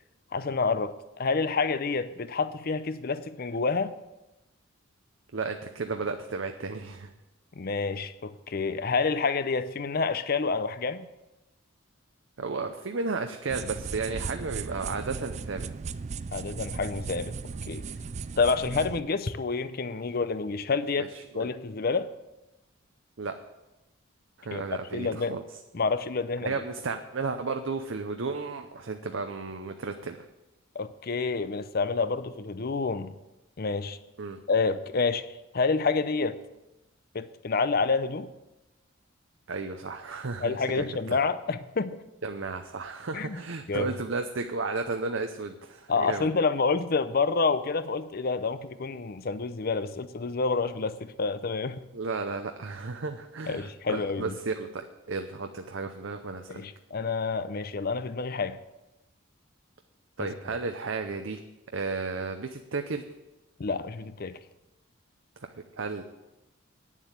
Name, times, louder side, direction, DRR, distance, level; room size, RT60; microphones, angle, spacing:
voice 1, 0.3-3.9 7.6-11.1 16.3-17.3 17.7-17.8 18.4-21.1 21.3-22.1 24.5-24.6 24.9-25.4 25.7-26.5 30.7-33.1 33.6-34.0 34.5-35.3 35.5-36.4 37.1-38.3 40.4-42.0 43.1-43.4 43.7-43.9 45.9-51.8 53.5-54.4 56.5-58.6 60.2-60.3 63.6-64.4, left 4 dB, 50° left, 13 dB, 0.6 m, -28 dB
voice 2, 5.3-7.1 12.4-15.7 21.0-21.5 23.2-23.4 24.4-25.4 26.4-30.3 34.2-34.4 39.5-41.2 42.2-46.3 51.9-56.6 60.2-61.4 61.7-63.0 65.4-66.0, right 4 dB, 65° right, 6 dB, 0.7 m, -33 dB
sound 1, 13.5-19.0, right 5 dB, 35° right, 0.3 m, -36 dB
9.3 x 7.3 x 8.1 m, 0.99 s
head